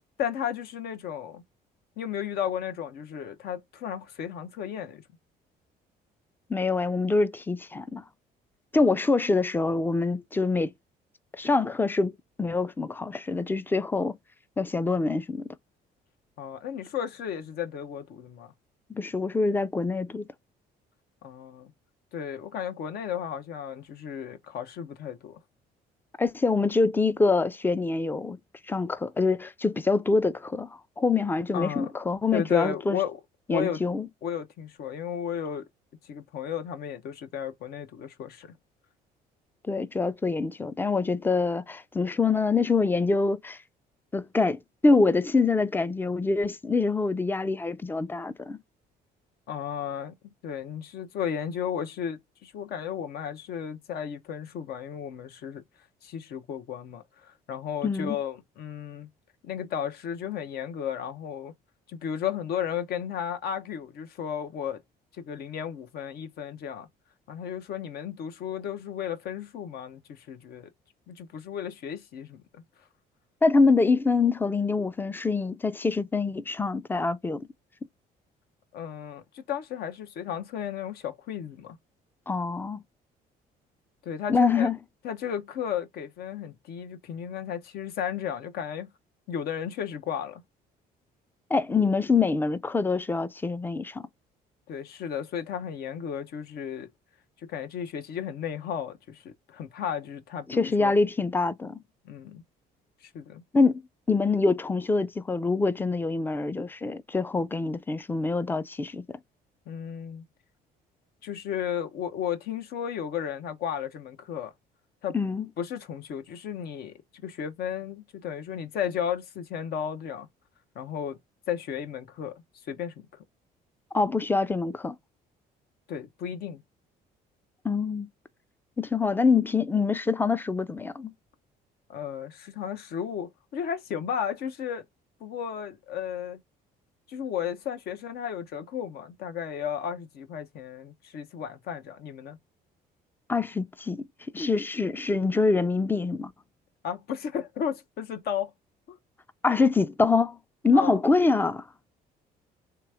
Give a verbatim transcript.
但他就是那种，你有没有遇到过那种，就是他突然随堂测验那种？没有哎，我们都是提前的。就我硕士的时候，我们就每上课是没有什么考试的，就是最后要写论文什么的。哦，那你硕士也是在德国读的吗？不是，我硕士在国内读的。哦，对，我感觉国内的话好像就是考试不太多。而且我们只有第一个学年有上课，呃，就是就比较多的课，后面好像就没什么嗯，课，后面对对，主要做我我有研究。我有听说，因为我有几个朋友，他们也都是在国内读的硕士。对，主要做研究。但是我觉得怎么说呢？那时候研究的感，对我的现在的感觉，我觉得那时候的压力还是比较大的。啊，对，你是做研究，我是，就是我感觉我们还是在意分数吧，因为我们是七十过关嘛，然后嗯就，嗯，那个导师就很严格，然后就比如说很多人会跟他 argue，就说我这个零点五分、一分这样，然后他就说你们读书都是为了分数吗？就是觉得就不是为了学习什么的。那他们的一分和零点五分是以在七十分以上在 argue。嗯，就当时还是随堂测验那种小 quiz 嘛。哦，对，他这门那他这个课给分很低，就平均分才七十三这样，就感觉有的人确实挂了。哎，你们是每门课都是要七十分以上？对，是的，所以他很严格，就是就感觉这一学期就很内耗，就是很怕，就是他比确如说，实压力挺大的。嗯，是的。那你们有重修的机会？如果真的有一门儿就是最后给你的分数没有到七十分。嗯，就是我我听说有个人他挂了这门课，他嗯，不是重修，就是你这个学分就等于说你再交四千刀这样，然后再学一门课，随便什么课。哦，不需要这门课。对，不一定。嗯，也挺好的。那你平你们食堂的食物怎么样？呃，食堂的食物我觉得还行吧，就是不过呃，就是我算学生，他有折扣嘛，大概也要二十几块钱吃一次晚饭这样。你们呢？二十几是是是，你说是人民币是吗？啊，不是，不是不是刀。二十几刀，你们好啊，贵啊！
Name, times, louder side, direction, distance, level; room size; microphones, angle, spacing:
voice 1, 0.2-1.4 2.0-5.0 16.4-18.5 21.2-21.7 22.1-25.4 31.5-31.9 32.3-33.2 33.5-33.8 34.2-35.6 36.0-38.5 49.5-50.1 50.4-55.6 56.0-59.1 59.4-61.5 61.9-64.8 65.1-66.9 67.3-70.7 71.1-72.6 78.7-81.8 84.0-84.7 85.0-88.9 89.3-90.4 94.7-96.9 97.5-100.9 102.0-102.4 103.1-103.4 109.7-110.2 111.2-114.5 115.0-115.2 115.6-120.3 120.7-121.2 121.5-122.9 125.9-126.6 131.9-134.8 135.2-136.4 137.1-142.4 146.8-148.5 148.9-149.0 150.7-150.9, left 8 dB, 65° left, 0.9 m, -34 dB
voice 2, 6.5-8.0 8.7-10.7 11.3-12.1 12.4-14.2 14.6-15.5 18.9-20.3 26.2-28.4 28.7-33.0 33.5-34.1 39.7-43.6 44.1-48.6 57.8-58.2 73.4-77.5 82.3-82.8 84.3-84.8 91.5-94.0 100.5-101.8 103.5-103.8 104.1-109.0 115.1-115.5 123.9-125.0 127.6-128.1 128.8-131.1 143.3-144.0 144.3-146.3 149.4-150.4 150.6-151.6, left 4 dB, 10° left, 0.4 m, -25 dB
3.4 x 3.0 x 4.7 m
cardioid pair, 110°, 17 cm